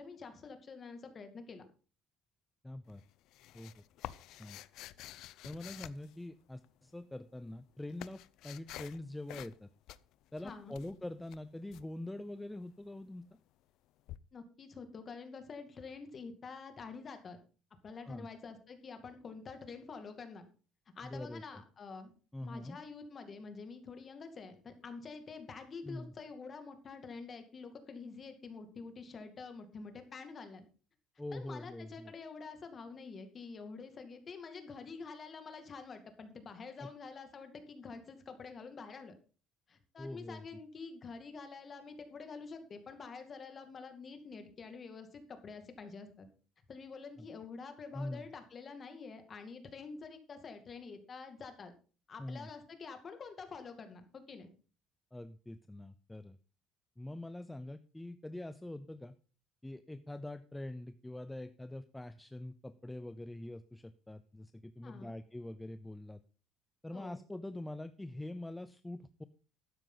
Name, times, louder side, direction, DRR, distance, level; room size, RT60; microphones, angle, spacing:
voice 1, 0.0-1.6 10.4-10.7 14.3-17.4 17.8-20.4 21.0-22.1 22.4-30.7 31.3-39.1 39.7-46.3 46.7-51.7 52.1-54.5 64.8-65.1 66.9-67.2, left 4 dB, 30° left, 7 dB, 2.3 m, -47 dB
voice 2, 2.6-3.0 3.5-3.7 4.4-4.6 5.4-9.7 10.3-13.2 18.1-18.3 21.0-21.6 22.3-22.8 25.8-26.1 31.2-32.1 36.8-36.9 40.0-40.4 47.9-48.3 52.2-52.5 55.1-56.4 57.0-59.1 59.6-66.2 66.8-69.2, left 1 dB, 5° left, 12 dB, 0.6 m, -44 dB
sound 1, 2.9-6.7 7.4-9.0 9.3-9.6 9.9-11.8 14.1-14.2, left 14 dB, 70° left, 0.6 m, -49 dB
12.5 x 10.0 x 3.9 m, 0.37 s
cardioid pair, 140°, 0 cm